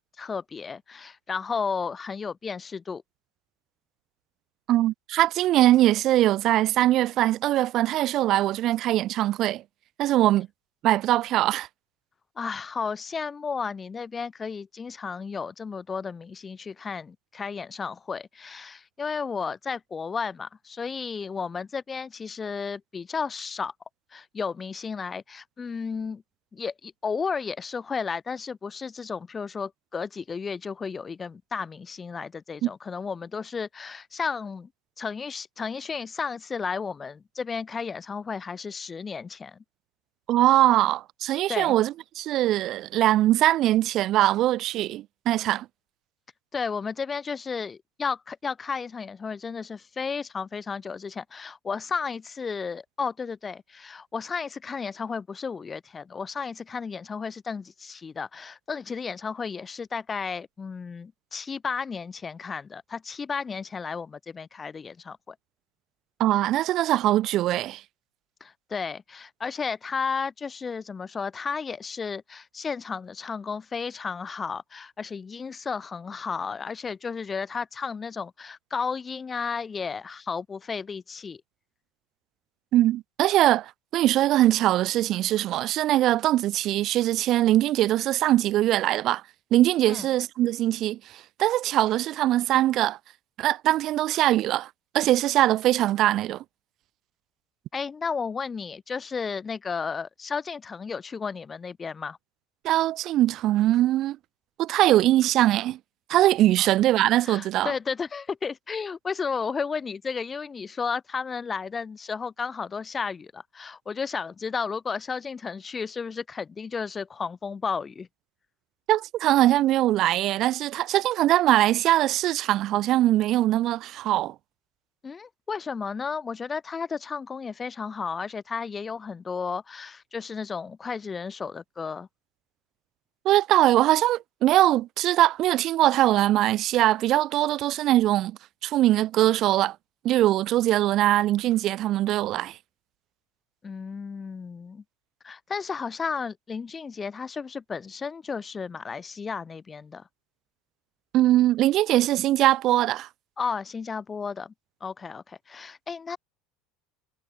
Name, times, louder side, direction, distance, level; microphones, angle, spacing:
voice 1, 0.0-3.0 12.4-23.7 24.1-26.2 26.5-34.7 35.0-39.6 41.5-41.8 46.5-65.4 68.4-81.4 89.9-90.1 97.7-102.2 106.6-106.7 107.3-118.1 125.0-132.1 143.6-144.8 145.2-150.0 153.4-154.5 154.8-156.2, left 5 dB, 20° left, 3.7 m, -33 dB
voice 2, 4.7-9.6 10.0-10.5 10.8-11.7 32.6-32.7 40.3-45.7 66.2-67.8 82.7-89.2 89.5-91.0 91.4-93.0 93.4-94.7 94.9-96.4 102.6-104.2 104.6-105.8 106.1-107.7 118.9-124.3 133.2-139.8 140.0-142.6 151.1-153.1, right 14 dB, 45° right, 1.0 m, -22 dB
supercardioid pair, 130°, 0 cm